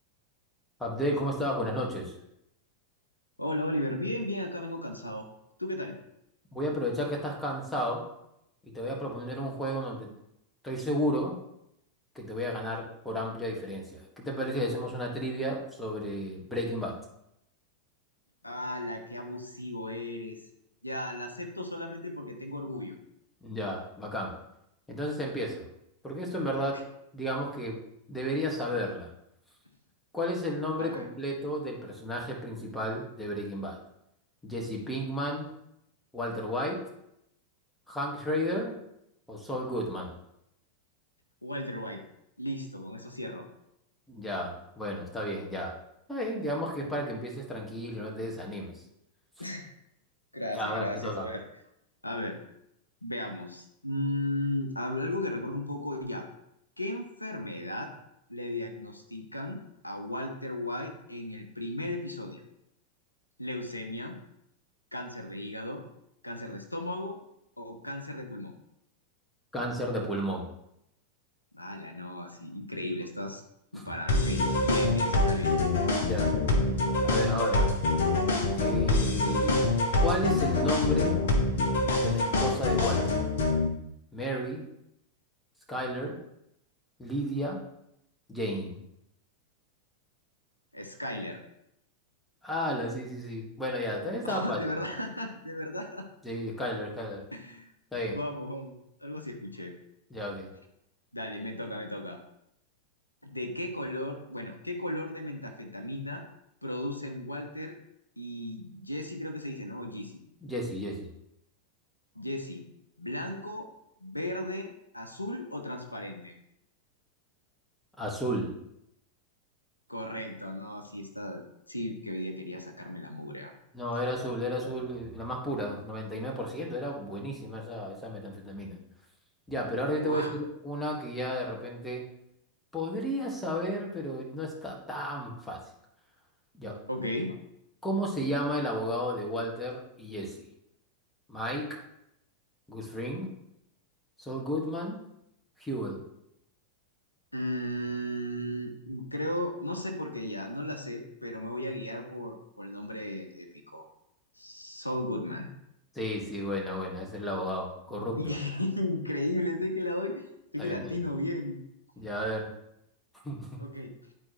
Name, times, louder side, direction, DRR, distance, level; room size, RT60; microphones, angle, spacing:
voice 1, 0.8-2.1 6.5-8.1 8.6-10.1 10.6-11.4 12.2-17.0 23.4-24.4 24.9-25.7 26.0-26.8 27.1-27.8 28.1-29.1 30.1-33.8 34.4-35.5 36.1-36.8 37.9-38.8 39.3-40.1 44.1-45.8 46.1-48.7 49.4-49.5 50.5-51.3 69.5-70.5 73.8-73.9 76.0-76.4 77.0-77.7 78.6-79.6 80.0-81.2 82.0-83.2 84.1-84.7 85.7-86.2 87.0-87.6 88.3-88.8 92.4-94.6 96.2-97.2 97.9-98.2 100.1-100.5 110.4-111.1 118.0-118.5 123.7-128.8 129.5-132.1 132.7-135.6 136.5-136.8 137.8-140.4 141.3-141.8 142.7-143.3 144.2-145.0 145.6-146.0 155.9-158.3 160.6-161.0 162.0-162.5 163.2-163.6, equal, 5° left, -2 dB, 1.8 m, -33 dB
voice 2, 3.4-5.3 5.6-6.0 18.4-20.4 20.8-23.0 26.6-26.7 30.8-31.1 41.4-42.0 42.4-43.5 46.8-47.1 49.4-49.7 50.3-51.4 52.0-52.4 53.0-56.3 56.8-57.9 58.3-62.4 63.4-64.2 64.9-65.8 66.2-67.2 67.6-68.5 71.5-73.4 73.7-75.6 90.7-91.4 94.2-96.1 97.3-97.7 98.1-99.7 101.1-102.2 103.2-106.2 106.6-107.8 108.2-110.2 112.1-112.6 113.0-113.7 114.0-116.3 119.9-121.4 121.7-123.5 124.6-124.7 130.0-130.3 136.9-137.3 147.3-153.8 154.3-155.5 157.9-160.2 160.5-161.6 163.6-164.1, left 1 dB, 85° left, 4 dB, 0.8 m, -35 dB
sound 1, 74.1-83.7, left 2 dB, 60° left, 1.1 m, -25 dB
11.0 x 4.4 x 3.1 m, 0.78 s
figure-of-eight pair, 90°, 0 cm